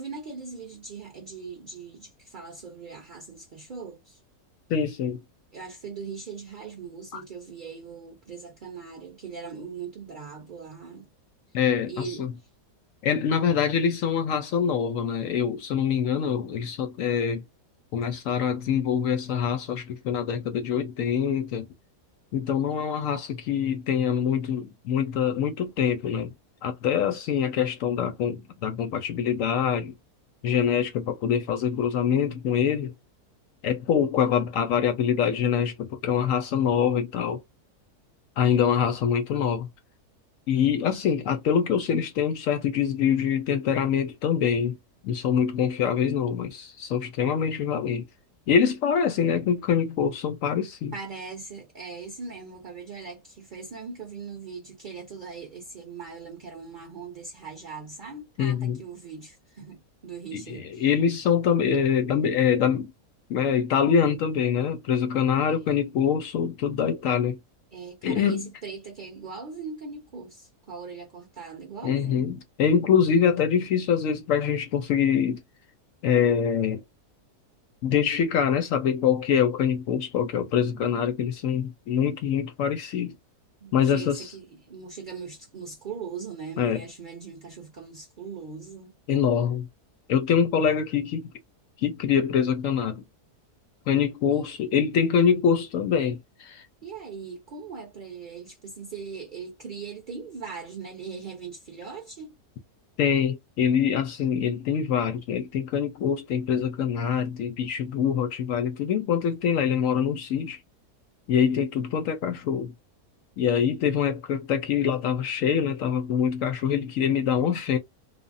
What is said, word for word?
vi naqueles vídeos de, de, de, de que fala sobre a raça dos cachorros. Sim, sim. Eu acho que foi do Richard Rasmussen que eu vi aí o Presa Canário, que ele era muito brabo lá. É, E assim. É, na verdade, eles são uma raça nova, né? Eu, se eu não me engano, eles só é, começaram a desenvolver essa raça, acho que foi na década de oitenta. Então, não é uma raça que tenha muito, muita, muito tempo, né? Até, assim, a questão da, com- da compatibilidade genética para poder fazer cruzamento com ele é pouco a, va- a variabilidade genética, porque é uma raça nova e tal. Ainda é uma raça muito nova. E, assim, a- pelo que eu sei, eles têm um certo desvio de temperamento também. Não são muito confiáveis, não, mas são extremamente valentes. E eles parecem, né, com o canicorso, são parecidos. parece, é esse mesmo, eu acabei de olhar aqui, foi esse mesmo que eu vi no vídeo, que ele é todo, esse mar, eu lembro que era um marrom desse rajado, sabe? Ah, tá aqui Uhum. o vídeo do E, Richard. e eles são também, é, também é, da, é, italiano também, né? Preso canário, canicorso, tudo da Itália. É, cara, esse preto aqui é igualzinho o Canicorso, com a orelha cortada, igualzinho. Uhum. É, inclusive, até difícil, às vezes, para a gente conseguir é, identificar, né? Saber qual que é o canicorso, qual que é o preso canário, que eles são muito, muito parecidos. Mas Nossa, e esse essas, aqui não chega mus- musculoso, né? Não tem é, acho medinho, o cachorro fica musculoso. enorme. Eu tenho um colega aqui que, que cria presa canário. Canicorso, ele tem canicorso também. E aí, como é pra ele? Ele, tipo assim, se ele, ele cria, ele tem vários, né? Ele revende filhote? Tem, ele, assim, ele tem vários, né? Ele tem canicorso, tem presa canário, tem pitbull, rottweiler, tudo enquanto ele tem lá. Ele mora num sítio, e aí tem tudo quanto é cachorro. E aí teve uma época até que lá tava cheio, né? Tava com muito cachorro, ele queria me dar uma fêmea.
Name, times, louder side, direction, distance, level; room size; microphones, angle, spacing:
voice 1, 0.0-4.2 5.5-11.1 11.9-12.5 49.2-49.4 50.9-60.9 65.4-65.7 67.7-72.3 80.5-81.0 83.6-88.9 94.3-94.5 95.1-95.4 96.8-102.4, right 5 dB, 45° right, 0.7 m, -40 dB
voice 2, 4.7-5.2 7.1-7.2 11.5-11.9 12.2-12.3 13.0-17.4 17.9-21.7 22.3-26.3 26.6-29.9 30.4-32.9 33.6-37.4 38.4-39.7 40.5-44.8 45.0-48.0 48.5-50.9 58.4-58.8 60.3-62.9 63.3-67.4 68.0-68.5 71.8-75.4 76.0-76.8 77.8-83.1 83.7-84.3 86.6-86.8 89.1-89.7 90.1-91.3 91.8-93.0 93.9-96.6 103.0-110.6 111.3-112.7 113.4-117.8, left 7 dB, 70° left, 0.8 m, -24 dB
3.4 x 2.0 x 2.5 m
omnidirectional pair, 1.7 m